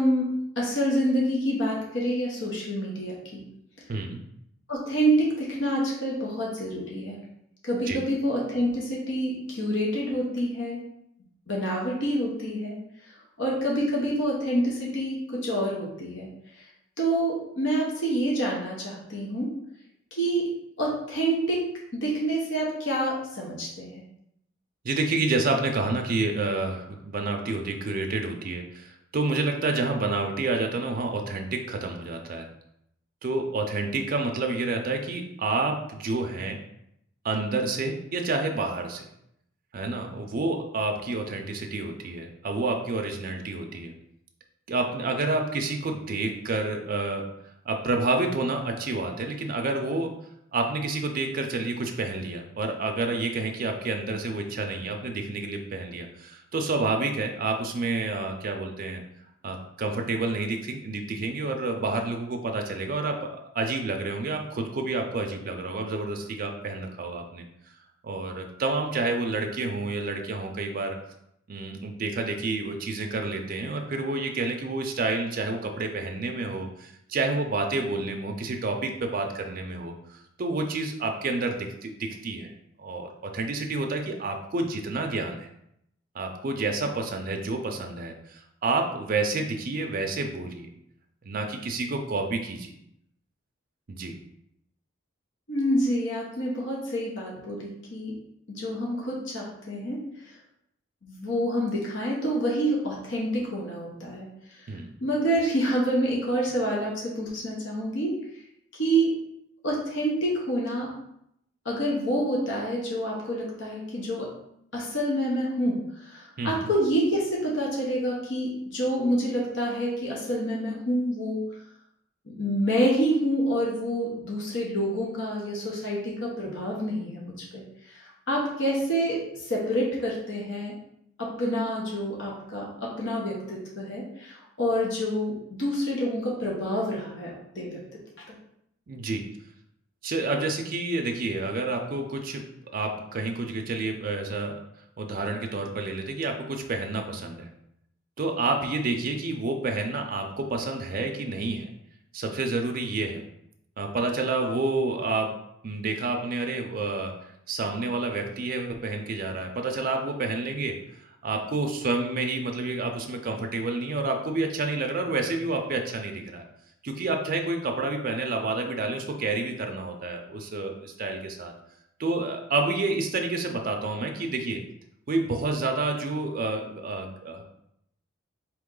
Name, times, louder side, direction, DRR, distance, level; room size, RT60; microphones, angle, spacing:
voice 1, 0.0-3.4 4.7-7.2 7.6-10.8 11.5-12.8 13.4-16.3 16.6-16.7 17.0-19.5 20.1-20.5 20.8-21.6 21.9-24.0 95.5-98.2 98.5-100.0 101.0-104.6 105.0-108.1 108.7-109.2 109.6-110.9 111.6-114.3 114.7-121.4 122.3-130.7 131.2-137.8 138.3-138.4, equal, 65° left, -3 dB, 0.9 m, -27 dB
voice 2, 3.9-4.2 7.9-8.0 24.8-32.5 33.2-36.6 37.2-39.0 39.7-43.9 44.7-47.3 47.7-50.1 50.5-59.0 59.4-67.4 68.0-71.0 71.5-82.5 82.8-85.5 86.1-90.7 91.2-92.7 93.9-94.1 104.7-104.9 116.4-116.5 138.9-139.2 140.0-142.4 142.7-144.6 145.0-147.5 148.2-151.7 152.1-153.2 153.8-155.3 155.6-157.1 157.5-160.8 161.2-166.4 166.8-171.5 172.0-174.6 175.1-177.4, right 3 dB, 45° right, 3 dB, 0.4 m, -29 dB
3.9 x 2.9 x 3.7 m, 0.75 s
head